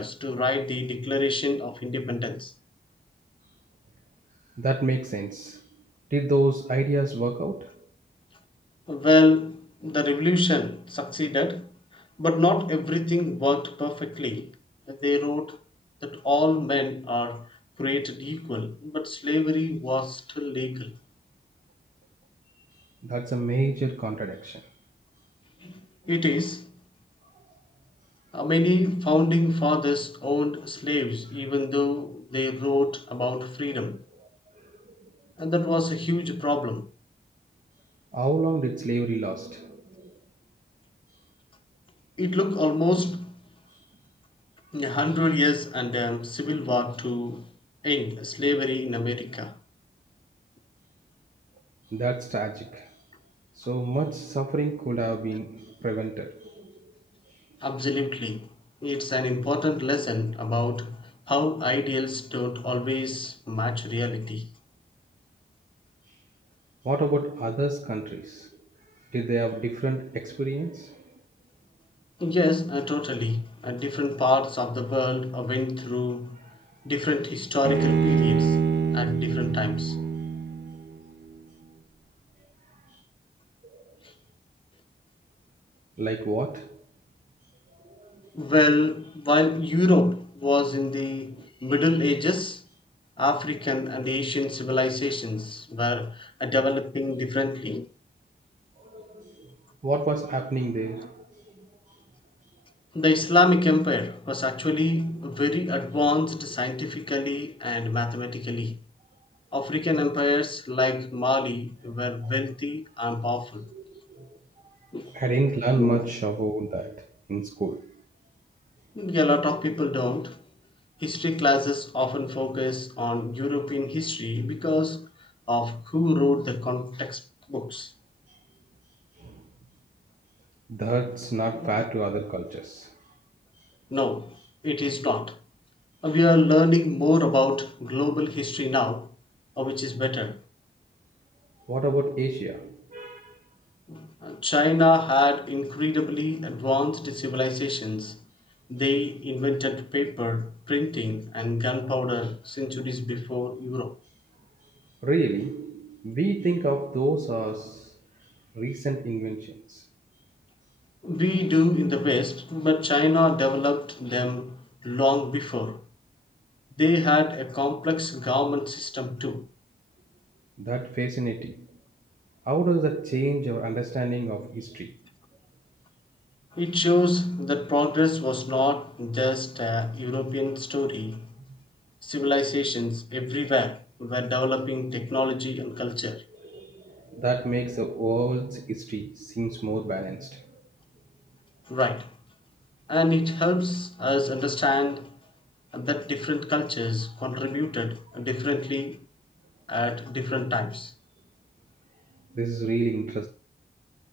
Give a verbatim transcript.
to write the Declaration of Independence. That makes sense. Did those ideas work out? Well, the revolution succeeded, but not everything worked perfectly. They wrote that all men are created equal, but slavery was still legal. That's a major contradiction. It is. Uh, Many founding fathers owned slaves even though they wrote about freedom, and that was a huge problem. How long did slavery last? It took almost a hundred years and a civil war to end slavery in America. That's tragic. So much suffering could have been prevented. Absolutely. It's an important lesson about how ideals don't always match reality. What about other countries? Did they have different experience? Yes, uh, totally. Uh, different parts of the world uh, went through different historical periods at different times. Like what? Well, while Europe was in the Middle Ages, African and Asian civilizations were uh, developing differently. What was happening there? The Islamic Empire was actually very advanced scientifically and mathematically. African empires like Mali were wealthy and powerful. I didn't learn much about that in school. A lot of people don't. History classes often focus on European history because of who wrote the context books. That's not fair to other cultures. No, it is not. We are learning more about global history now, uh, which is better. What about Asia? Uh, China had incredibly advanced civilizations. They invented paper, printing, and gunpowder centuries before Europe. Really? We think of those as recent inventions. We do in the West, but China developed them long before. They had a complex government system too. That fascinating. How does that change our understanding of history? It shows that progress was not just a European story. Civilizations everywhere were developing technology and culture. That makes the world's history seems more balanced. Right. And it helps us understand that different cultures contributed differently at different times. This is really interesting.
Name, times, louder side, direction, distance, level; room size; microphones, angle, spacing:
voice 1, 0.0-2.5 8.9-14.5 14.9-15.6 16.0-17.5 17.8-21.0 25.6-26.7 28.3-34.0 35.4-36.9 42.2-43.3 44.7-47.5 47.8-49.6 57.6-58.5 58.8-64.5 72.2-76.5 76.8-78.6 78.9-80.0 88.3-92.6 93.2-97.9 102.9-108.8 109.5-113.7 114.9-115.1 115.8-116.1 118.9-120.4 121.0-125.1 125.5-127.2 127.5-127.9 131.6-131.8 133.9-134.4 134.6-135.4 136.0-139.1 139.6-140.4 143.9-148.2 148.7-154.0 161.0-165.8 166.8-169.5 176.5-181.3 182.0-186.2 191.7-192.1 192.9-195.2 195.7-199.0 199.7-200.9, left 2 dB, 30° left, 1.2 m, -25 dB
voice 2, 4.6-5.7 6.1-7.8 22.7-24.7 33.7-33.8 34.6-35.1 38.1-40.2 43.7-43.8 51.9-53.0 53.5-56.9 57.3-57.4 66.0-66.2 66.8-68.5 69.1-71.1 80.1-80.3 82.9-83.0 83.7-84.2 86.0-86.8 87.8-88.2 98.8-99.5 99.8-102.0 112.2-112.3 113.7-114.3 114.6-114.7 115.0-118.0 128.3-128.4 129.2-129.4 130.7-133.1 133.5-133.7 141.7-143.4 148.8-148.9 154.6-154.7 155.0-159.8 170.6-171.7 172.4-174.9 186.4-190.6 202.3-203.3, right 2 dB, 50° right, 1.4 m, -29 dB
Bowed string instrument, 77.6-80.9, right 6 dB, 80° right, 0.8 m, -24 dB
9.9 x 7.0 x 5.0 m
wide cardioid pair, 95°, 18 cm